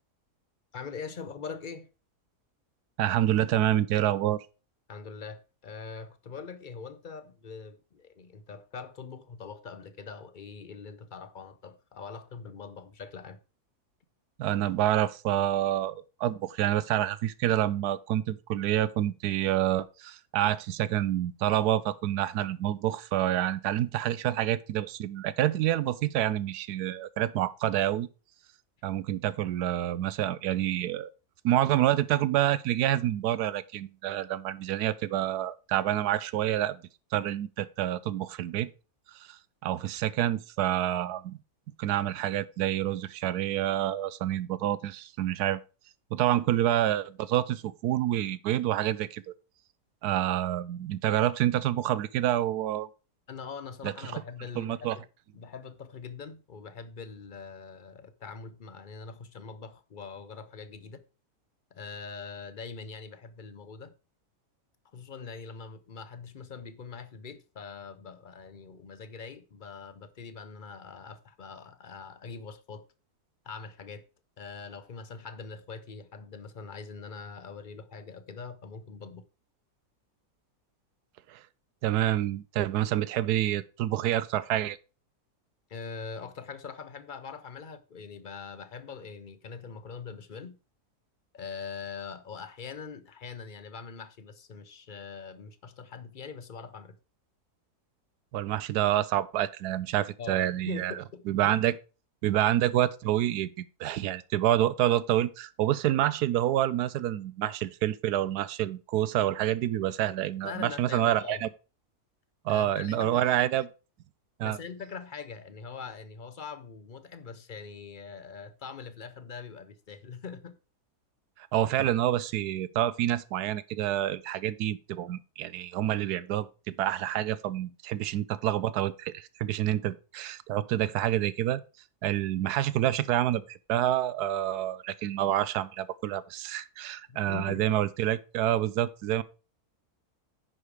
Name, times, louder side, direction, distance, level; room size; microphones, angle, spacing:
voice 1, 0.7-1.9 4.9-13.4 53.3-55.0 55.3-61.0 61.7-63.9 64.9-72.8 73.4-74.0 74.4-79.2 85.7-90.6 91.3-97.0 100.2-101.3 110.4-111.4 112.5-113.4 114.4-120.6 137.1-137.8, left 5 dB, 45° left, 0.6 m, -42 dB
voice 2, 3.0-4.5 14.4-28.1 28.8-31.1 31.4-36.8 37.1-38.7 39.1-41.4 41.8-45.6 46.1-49.3 50.0-52.9 53.8-54.2 54.6-55.0 81.3-81.4 81.8-84.8 98.3-100.9 101.3-101.8 102.2-111.5 112.4-113.7 114.4-114.6 121.4-131.6 132.0-139.2, right 12 dB, 85° right, 1.1 m, -28 dB
9.8 x 5.0 x 4.8 m
omnidirectional pair, 1.7 m